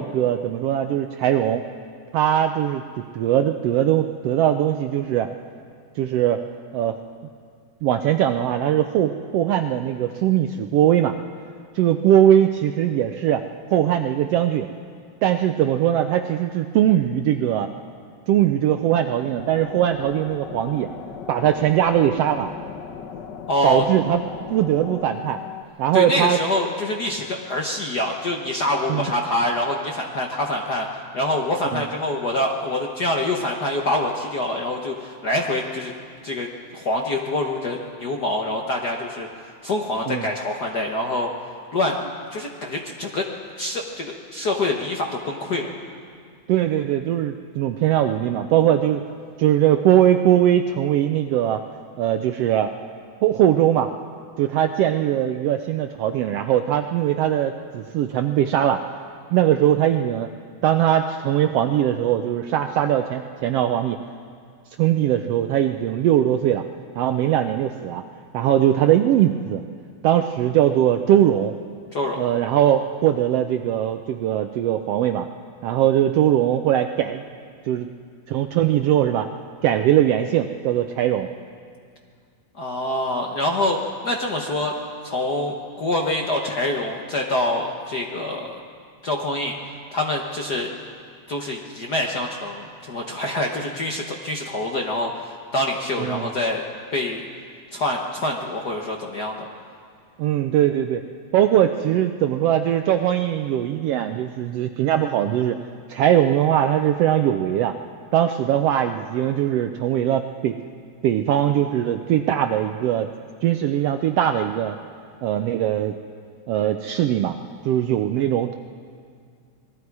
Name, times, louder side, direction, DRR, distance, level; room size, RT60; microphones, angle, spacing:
voice 1, 0.0-1.6 2.1-5.3 6.0-6.4 6.7-7.0 7.8-11.2 11.7-13.4 13.7-14.7 15.2-17.7 18.3-20.9 21.3-22.5 23.6-24.2 24.5-25.4 25.8-26.4 28.9-29.1 31.7-31.8 40.1-40.3 46.5-49.0 49.4-51.6 52.0-52.7 53.2-53.9 54.4-58.8 59.3-60.3 60.6-64.0 64.8-66.6 66.9-68.0 68.3-69.6 70.0-71.5 72.2-75.3 75.6-77.2 77.6-77.9 78.3-79.3 79.6-81.3 96.0-96.3 100.2-101.0 101.3-105.6 105.9-107.8 108.1-110.6 111.0-113.1 113.4-114.8 115.2-115.9 116.5-117.4 117.6-118.5, right 11 dB, 75° right, 7 dB, 1.4 m, -20 dB
sound 1, 19.4-25.6, left 7 dB, 70° left, 1.0 m, -37 dB
voice 2, 23.5-23.8 25.9-35.9 36.2-41.3 41.7-43.2 43.6-45.7 71.9-72.2 82.5-84.7 85.0-88.6 89.0-89.5 89.9-90.7 91.3-96.6 96.9-97.2 97.7-99.5, left 1 dB, 50° left, 1 dB, 1.2 m, -25 dB
26.5 x 20.5 x 4.8 m, 2.2 s
omnidirectional pair, 3.3 m